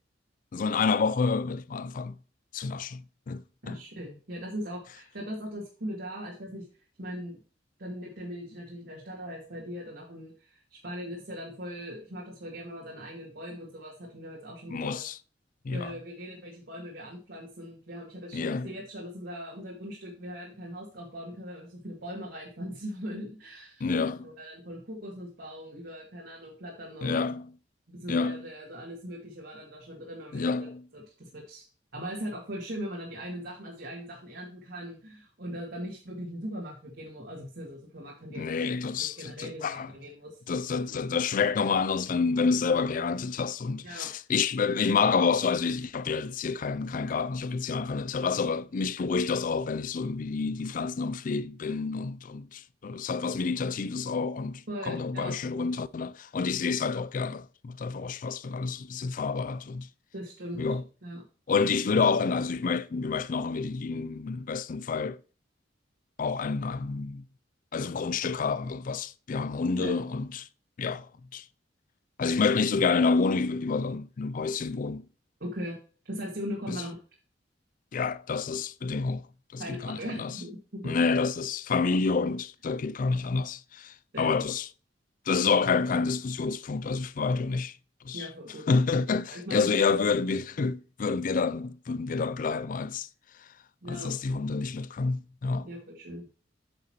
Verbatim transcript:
So in einer Woche werde ich mal anfangen zu naschen. Ja. Schön. Ja, das ist auch, ich glaube, das ist auch das Coole da. Ich weiß nicht, ich meine, dann lebt der Medici natürlich in der Stadt, aber jetzt bei dir, dann auch in Spanien ist ja dann voll, ich mag das voll gerne, wenn man seine eigenen Bäume und sowas hat. Und wir haben jetzt auch schon drüber Muss. Ja. ge- geredet, welche Bäume wir anpflanzen. Wir haben, ich habe jetzt, ich Ja. sehe jetzt schon, dass unser, unser Grundstück, wir werden kein Haus drauf bauen können, weil wir so viele Bäume reinpflanzen wollen. Ja. Also, äh, von Kokosnussbaum über, keine Ahnung, Platanos, Ja. bis hin Ja. der, also alles Mögliche war dann da schon drin. Und ich Ja. das, das wird, aber es ist halt auch voll schön, wenn man dann die eigenen Sachen, also die eigenen Sachen ernten kann und da, dann nicht wirklich in den Supermarkt mitgehen muss, also beziehungsweise Supermarkt in dem Sinne, Nee, nicht das, das, generell in den Supermarkt gehen muss. das, das, das, das schmeckt nochmal anders, wenn, wenn du es selber geerntet hast. Und Ja, ich, ich mag aber auch so, also ich, ich habe ja jetzt hier keinen keinen Garten, ich habe jetzt hier einfach eine Terrasse, aber mich beruhigt das auch, wenn ich so irgendwie die, die Pflanzen am Pflegen bin und, und es hat was Meditatives auch und kommt voll, dabei ja, schön runter. Ne? Und ich sehe es halt auch gerne. Macht einfach auch Spaß, wenn alles so ein bisschen Farbe hat und das stimmt. ja. Ja, Und ich würde auch, in, also ich möchte, wir möchten auch in Medellin im besten Fall auch ein, ein, also ein Grundstück haben, irgendwas. Wir haben Hunde und ja. Und, also ich möchte nicht so gerne in einer Wohnung, ich würde lieber so in einem Häuschen wohnen. okay. Das heißt, die Hunde kommen dann Das, auch ja, das ist Bedingung. Das geht keine gar nicht Frage. anders. Nee, das ist Familie und da geht gar nicht anders. Aber Ja, das, das ist auch kein, kein Diskussionspunkt, also für beide nicht. ja, Das, voll gut. Ich also meine, eher würden wir, würden wir dann, würden wir dann bleiben, als, als ja, dass die Hunde nicht mit können. Ja. ja, voll schön.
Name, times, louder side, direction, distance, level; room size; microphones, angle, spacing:
voice 1, 0.5-2.2 2.5-3.8 14.7-15.2 15.6-15.9 18.3-18.7 23.8-24.3 27.0-27.5 28.1-28.4 30.3-30.8 38.4-39.9 40.5-59.9 60.6-60.8 61.5-65.2 66.2-67.2 67.7-70.5 70.8-71.5 72.2-75.1 76.7-76.8 77.9-79.3 79.5-80.4 80.8-84.7 85.3-87.8 88.0-88.3 88.7-93.1 93.4-93.5 93.9-95.7, left 4 dB, 45° left, 0.4 m, -28 dB
voice 2, 3.6-6.7 7.0-7.4 7.8-15.0 15.7-27.3 27.9-30.7 30.9-31.7 31.9-38.7 39.0-40.4 43.8-44.1 54.7-55.4 60.1-60.6 61.0-61.2 69.8-70.0 75.4-75.8 76.0-77.0 79.6-81.1 84.1-84.5 88.1-88.7 89.3-89.7 90.0-90.1 93.8-94.1 95.6-96.3, equal, 60° right, 2.0 m, -40 dB
9.1 x 6.6 x 3.0 m
head